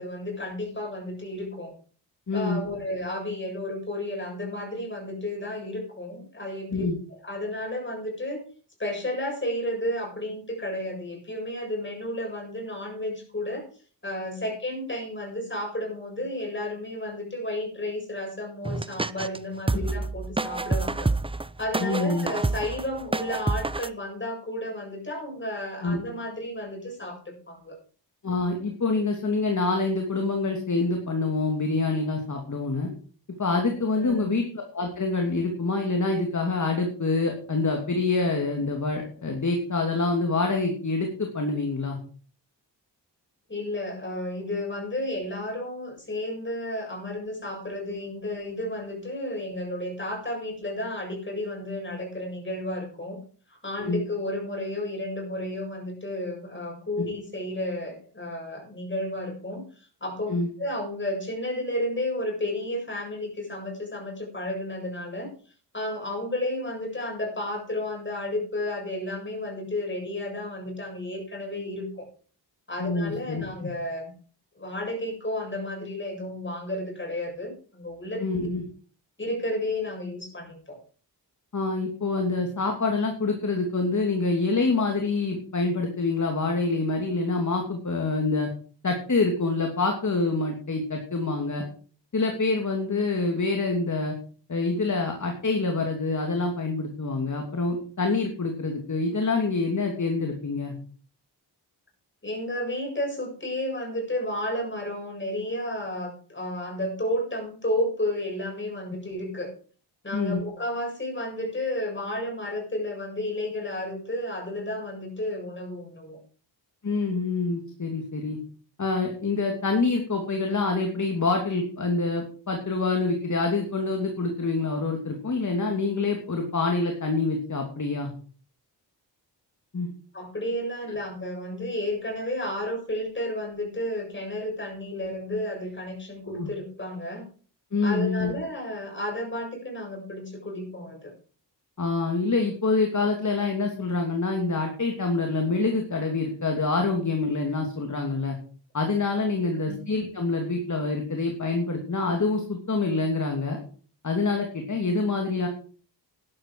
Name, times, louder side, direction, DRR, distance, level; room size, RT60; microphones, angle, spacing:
voice 1, 0.0-1.7 2.3-6.8 7.1-8.4 8.8-13.7 14.0-21.1 21.6-27.8 34.0-34.4 43.5-53.2 53.5-65.3 65.7-72.1 72.7-74.1 74.6-78.2 79.2-80.8 102.2-109.5 110.0-116.2 130.1-137.3 137.8-141.1 149.5-149.8, left 1 dB, 25° left, 1 dB, 7.9 m, -32 dB
voice 2, 2.3-2.6 6.7-7.0 19.7-19.9 21.8-22.3 25.8-26.0 28.2-32.9 33.4-42.0 53.8-54.0 57.0-57.1 60.3-60.5 72.8-73.7 78.2-78.6 81.5-88.5 88.8-91.6 92.1-94.1 94.5-100.7 110.1-110.4 116.8-118.4 118.8-128.1 129.7-129.9 136.3-136.5 137.7-138.3 141.8-148.4 148.7-153.6 154.0-155.5, left 3 dB, 40° left, 3 dB, 3.0 m, -26 dB
sound 1, 18.7-19.4 19.7-23.9, right 3 dB, 10° right, 0.7 m, -28 dB
12.0 x 12.0 x 4.9 m, 0.42 s
cardioid pair, 85°, 43 cm